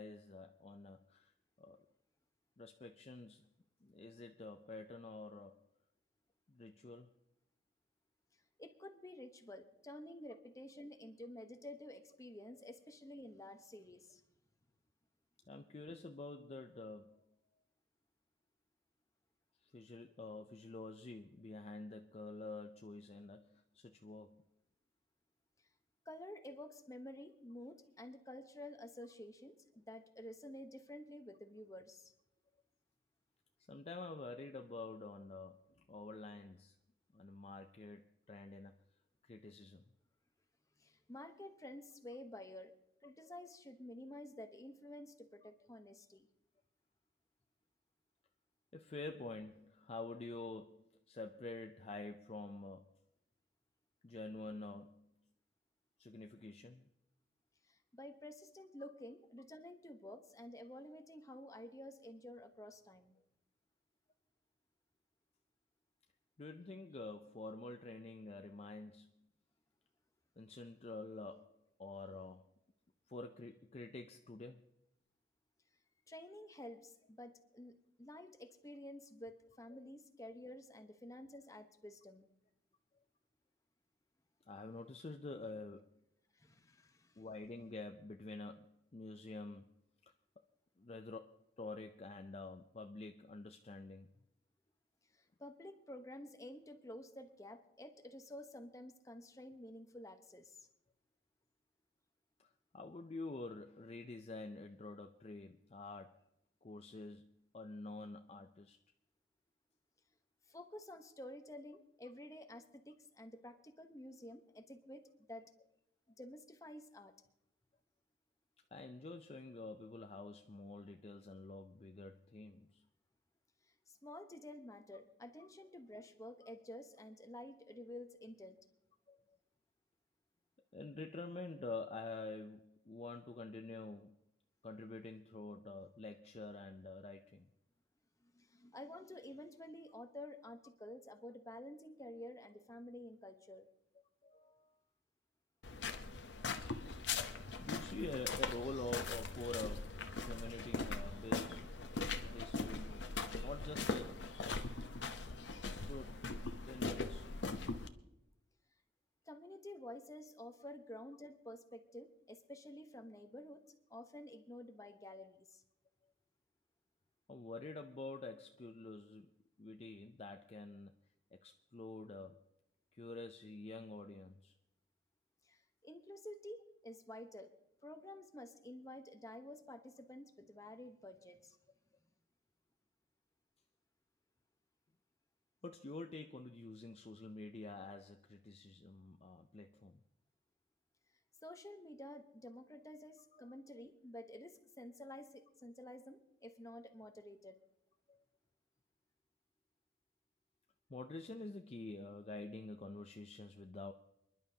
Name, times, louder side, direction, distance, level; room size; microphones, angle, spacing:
voice 1, 0.0-1.3 1.6-1.8 2.6-3.4 3.8-5.6 6.5-7.1 15.5-17.2 19.6-24.4 33.7-36.8 37.1-38.8 39.2-39.8 43.3-43.4 48.7-52.9 54.0-55.1 56.0-56.9 66.4-69.1 70.4-72.5 73.1-74.6 84.5-85.9 87.2-89.8 90.0-90.1 90.8-94.1 102.4-106.2 106.6-108.8 118.7-122.8 129.1-129.2 130.7-134.2 134.6-137.5 144.2-144.7 147.6-151.8 152.2-154.3 155.7-156.3 156.7-157.3 167.3-169.3 169.6-170.9 171.3-172.4 172.9-174.5 185.6-189.9 193.3-193.4 198.1-198.2 200.9-203.9, left 3 dB, 35° left, 0.4 m, -48 dB
voice 2, 8.6-14.2 26.0-32.1 40.8-42.7 43.0-46.3 57.6-63.1 76.1-82.3 86.3-87.2 95.1-100.7 110.5-115.5 116.2-117.2 123.6-128.6 138.2-143.7 159.3-163.6 163.9-165.6 175.4-177.5 177.8-181.6 191.4-197.6, left 1 dB, 15° left, 0.9 m, -52 dB
sound 1, 145.6-157.9, left 3 dB, 75° left, 0.8 m, -41 dB
28.5 x 11.0 x 2.8 m
head